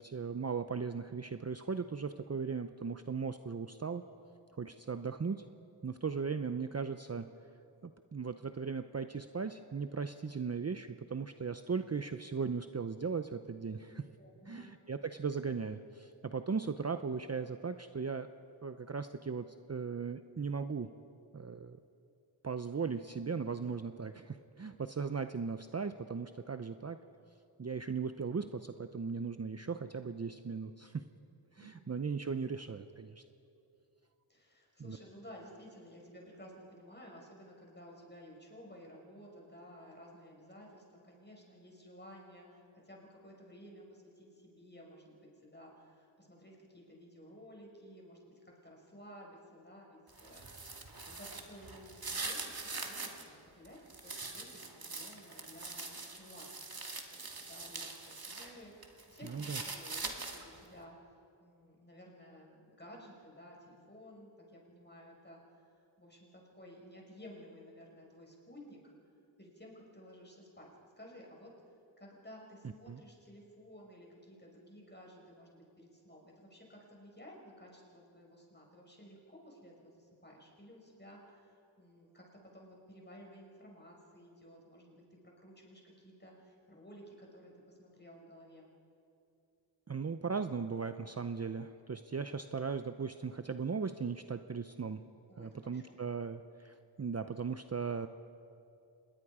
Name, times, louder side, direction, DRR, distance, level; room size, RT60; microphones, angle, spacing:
voice 1, 0.0-4.0 4.6-5.4 5.8-7.3 7.8-14.0 14.5-18.3 18.6-20.9 21.3-21.8 22.4-27.0 27.6-31.0 31.5-33.2 34.8-35.0 59.2-59.6 72.9-73.0 89.9-95.0 95.4-98.1, right 5 dB, 35° right, 9 dB, 0.6 m, -38 dB
voice 2, 13.9-14.8 31.6-31.9 34.3-56.7 57.1-60.9 61.4-65.7 66.0-68.9 69.4-70.7 71.0-71.5 72.0-88.7 95.3-96.0, equal, 20° left, -1 dB, 5.6 m, -55 dB
sound 1, 50.1-53.2 53.6-58.5 58.8-60.6, right 3 dB, 50° right, 2.3 m, -43 dB
26.5 x 20.5 x 4.9 m, 2.6 s
wide cardioid pair, 65°, 47 cm